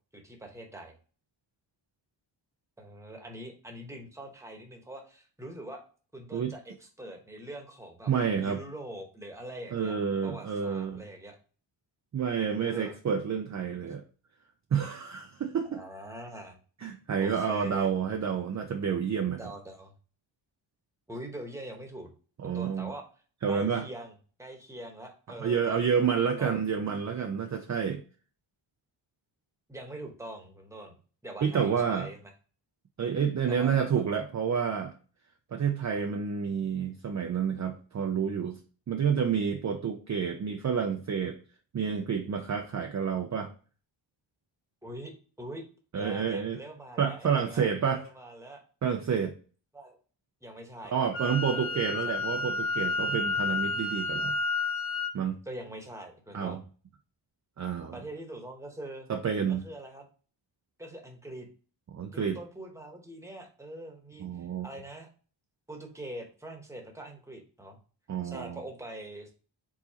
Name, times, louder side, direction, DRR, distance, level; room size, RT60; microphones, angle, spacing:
voice 1, 0.1-0.9 2.8-5.8 6.1-8.1 8.4-10.0 10.2-11.4 12.4-12.9 15.6-16.6 17.2-17.9 19.4-19.9 21.1-22.1 22.4-23.0 23.5-24.1 24.4-26.6 29.7-30.9 31.2-32.3 33.5-33.9 44.8-45.1 45.4-45.6 45.9-47.7 47.9-48.6 49.7-50.0 50.4-50.9 51.2-52.2 55.4-56.6 57.9-59.1 59.5-60.1 60.8-61.5 62.1-65.1 65.7-67.8 68.2-69.3, right 1 dB, 5° right, 2 dB, 1.1 m, -43 dB
voice 2, 8.1-8.6 9.7-11.0 12.1-14.0 14.7-15.8 16.8-19.4 22.4-22.9 23.4-23.8 25.4-28.0 31.4-32.1 33.0-35.0 35.5-38.6 38.9-41.4 41.7-43.5 45.9-46.6 47.0-48.0 48.8-49.3 50.9-54.3 55.1-55.4 56.3-56.6 57.6-58.0 59.1-59.6 61.9-62.4 64.2-64.7 68.1-68.6, right 7 dB, 40° right, 5 dB, 0.5 m, -29 dB
Wind instrument woodwind instrument, 51.1-55.1, left 3 dB, 75° left, 1.0 m, -30 dB
4.7 x 4.0 x 2.8 m, 0.37 s
wide cardioid pair, 155°, 47 cm